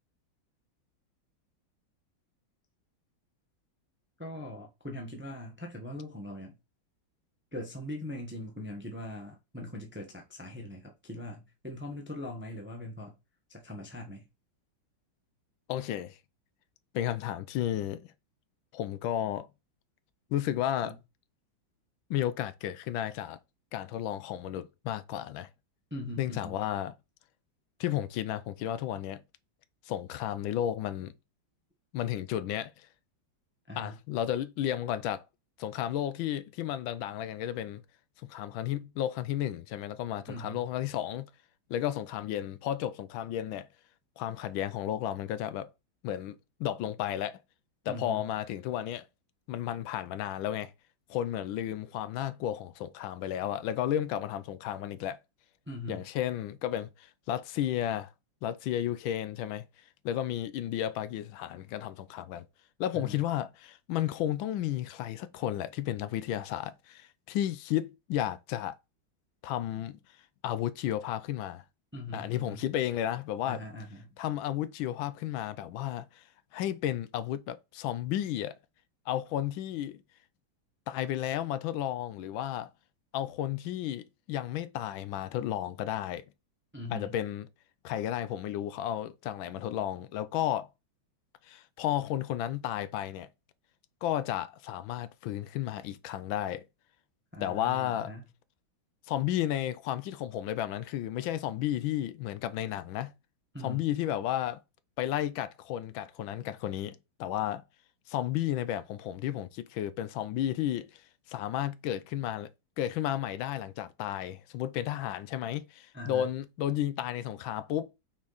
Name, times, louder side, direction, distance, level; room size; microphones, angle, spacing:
voice 1, 4.2-6.5 7.5-13.1 13.5-14.2 20.8-20.9 25.9-26.6 33.7-34.0 40.3-40.6 47.9-48.3 55.7-56.0 62.9-63.2 71.9-72.6 73.4-74.1 86.7-87.1 97.3-98.2 103.5-103.9 115.9-116.3, left 1 dB, 10° right, 0.7 m, -41 dB
voice 2, 15.7-16.2 16.9-18.1 18.7-19.5 20.3-21.0 22.1-23.4 23.7-25.5 26.2-26.9 27.8-29.2 29.9-31.1 31.9-32.7 33.8-35.2 35.6-37.8 38.2-41.3 41.7-43.7 44.2-45.7 46.0-47.4 47.9-49.1 49.5-50.7 51.1-55.2 55.9-58.1 58.4-59.6 60.0-62.4 62.8-68.7 69.4-70.0 70.4-71.6 72.1-73.6 74.2-76.2 76.5-78.5 79.1-80.0 80.9-82.7 83.1-86.2 86.9-87.5 87.8-90.7 91.5-93.3 94.0-96.6 97.4-98.1 99.1-103.1 103.6-104.6 105.0-107.6 108.1-111.0 111.3-112.5 112.8-117.9, left 12 dB, 80° left, 1.3 m, -33 dB
6.0 x 4.2 x 4.0 m
omnidirectional pair, 2.2 m